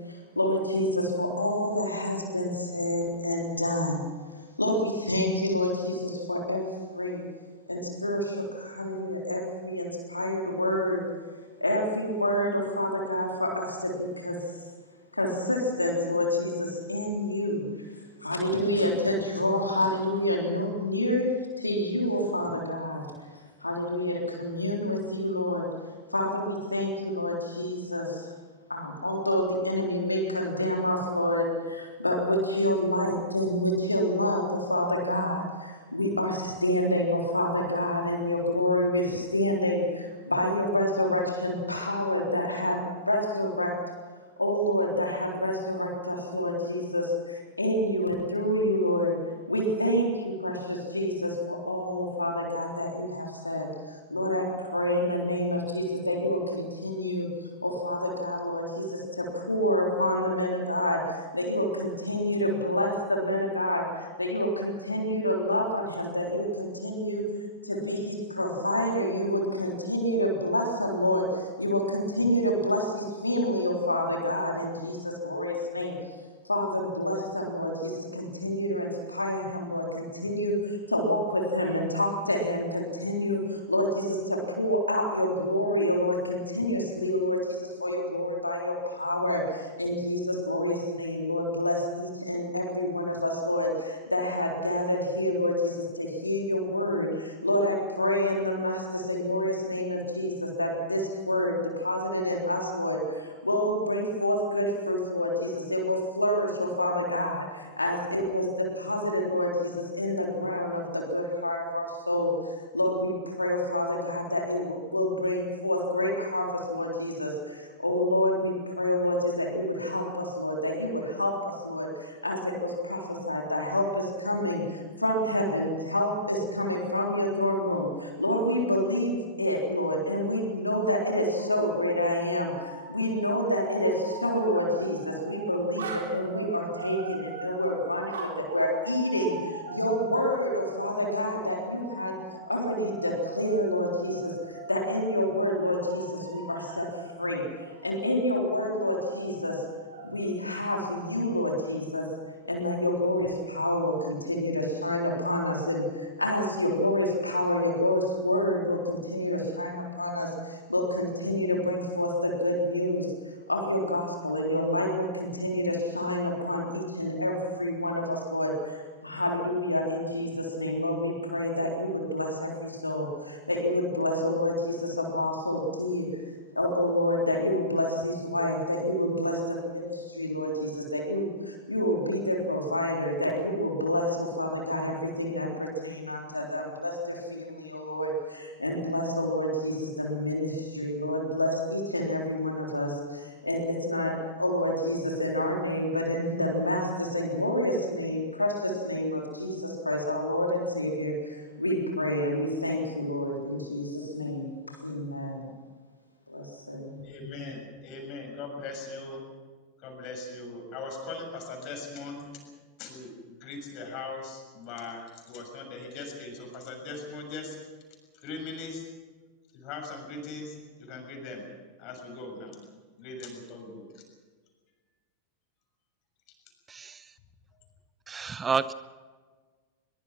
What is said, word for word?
Lord Jesus, for all that has been said and done. Lord, we thank you, Lord Jesus, for every and spiritual courage, every inspired word, every word, oh Father God, for us to be consistent, Lord Jesus, in you. Hallelujah, to draw, hallelujah, near to you, oh Father God. Hallelujah, to commune with you, Lord. Father, we thank you, Lord Jesus. Um, although the enemy may condemn us, Lord, but with your light and with your love, Father God, we are standing, oh Father God, in your glory. We're standing by your resurrection power that had resurrected, oh Lord, that had resurrected us, Lord Jesus, in you and through you, Lord. We thank you, precious Jesus, for all, Father God, that you have said. Lord, I pray in the name of Jesus that you will continue, oh Father God, Lord Jesus, to pour upon the men of God, that you will continue to bless the men of God, that you will continue to love him, that you will continue to be his provider, you will continue to bless him, Lord, you will continue to bless his family, oh Father God, in Jesus' glorious name. Father, bless them, Lord Jesus. Continue to inspire him, Lord. Continue to walk with him and talk to him. Continue, Lord Jesus, to pour out your glory, Lord, continuously, Lord Jesus, for your glory by your power. In Jesus' glorious name, Lord, bless each and every one of us, Lord, that have gathered here, Lord Jesus, to hear your word. Lord, I pray in the master's and glorious name of Jesus that this word deposited in us, Lord, will bring forth good fruit, Lord Jesus. It will flourish, oh Father God, as it was deposited, Lord Jesus, in the ground of the good heart of our soul. Lord, we pray, Father God, that it will bring forth great harvest, Lord Jesus. Oh Lord, we pray, Lord, that you would help us, Lord, that you would help us, Lord, as it was prophesied, that help is coming from heaven, help is coming from your throne room. Lord, we believe it, Lord, and we know that it is so, great I am. We know that it is so, Lord Jesus. We believe it, and we are taking it, and we're running with it. We're eating your word, oh Father God, that you had already declared, Lord Jesus, that in your word, Lord Jesus, we are set free. And in your word, Lord Jesus, we have you, Lord Jesus, and that your glorious power will continue to shine upon us. And as your glorious power, your glorious word will continue to shine upon us, will continue to bring forth the good news of your gospel, and your light will continue to shine upon each and every one of us, Lord. Hallelujah, in Jesus' name, Lord, we pray that you would bless every soul, that you would bless, oh Lord Jesus, Apostle D, oh Lord, that you would bless his wife, that you would bless the ministry, Lord Jesus, that you, you will be their provider, that you will bless, oh Father God, everything that pertains unto them. Bless their family, oh Lord, and bless, oh Lord Jesus, the ministry, Lord, bless each and every one of us. And it's not, oh Lord Jesus, in our name, but in the master's and glorious name, precious name of Jesus Christ, our Lord and Savior, we pray and we thank you, Lord, in Jesus' name. Amen. Amen. Amen. God bless you. God bless you. I was calling Pastor Desmond to greet the house, but he was not there. He just came. So Pastor Desmond, just three minutes. If you have some greetings, you can greet them as we go now. Greet them before we go. Okay.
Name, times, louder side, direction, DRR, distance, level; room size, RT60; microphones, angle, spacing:
voice 1, 0.4-4.0 4.6-7.2 7.7-11.0 11.6-14.5 15.1-17.7 18.2-23.1 23.6-25.7 26.1-28.3 28.7-43.7 44.4-49.2 49.5-53.7 54.1-57.3 57.6-67.3 67.6-75.9 76.5-112.3 112.7-142.2 142.5-147.4 147.8-149.6 150.0-152.1 152.4-163.1 163.5-176.1 176.6-204.5 204.8-205.5 206.3-207.0, left 1 dB, 85° left, 1 dB, 3.7 m, -28 dB
sound 1, 131.3-150.2, right 4 dB, 65° right, 4.3 m, -42 dB
voice 2, 207.0-209.2 209.8-212.3 212.8-217.6 218.2-218.8 219.5-221.4 221.8-222.6 223.0-224.0, left 3 dB, 40° left, 3 dB, 6.9 m, -40 dB
voice 3, 226.7-227.0 228.1-228.7, right 5 dB, 15° right, 16 dB, 0.6 m, -30 dB
22.5 x 22.5 x 6.0 m, 1.5 s
figure-of-eight pair, 90°, 0 cm